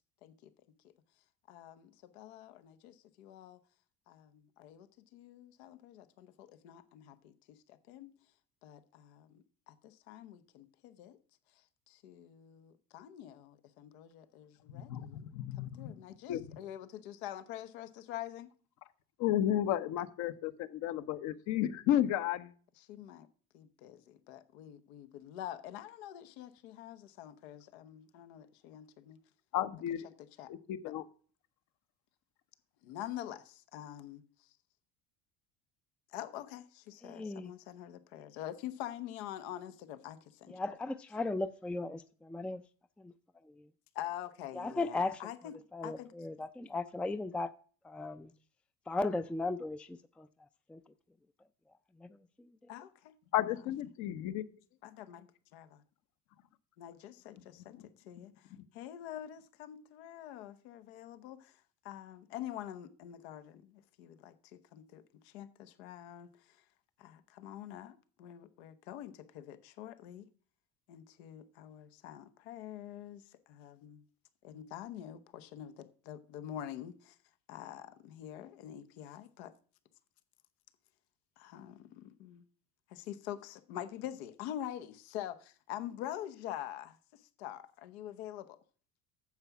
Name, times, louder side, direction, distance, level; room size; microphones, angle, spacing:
voice 1, 1.5-3.6 4.1-4.9 5.1-8.1 8.6-11.2 11.9-15.3 15.6-18.5 22.9-23.3 23.5-29.2 30.4-30.5 32.8-34.5 36.1-40.5 43.9-45.5 45.8-46.1 52.7-53.1 54.8-55.8 56.8-66.6 67.0-70.2 70.9-74.0 74.4-77.2 77.5-79.5 81.4-82.4 82.9-88.6, left 12 dB, 85° left, 1.1 m, -46 dB
voice 2, 14.7-15.9 16.3-16.6 19.2-22.5 29.5-30.1 30.5-31.0 53.3-54.4 57.8-57.9 58.5-58.6, left 11 dB, 65° left, 1.0 m, -33 dB
voice 3, 37.0-37.5 40.5-42.6 43.0-43.1 43.4-43.7 44.5-45.2 45.7-47.5 47.8-48.3 48.9-50.3 50.7-50.8 52.0-52.2, left 2 dB, 5° left, 0.4 m, -36 dB
9.5 x 7.3 x 5.9 m
supercardioid pair, 115°, 31 cm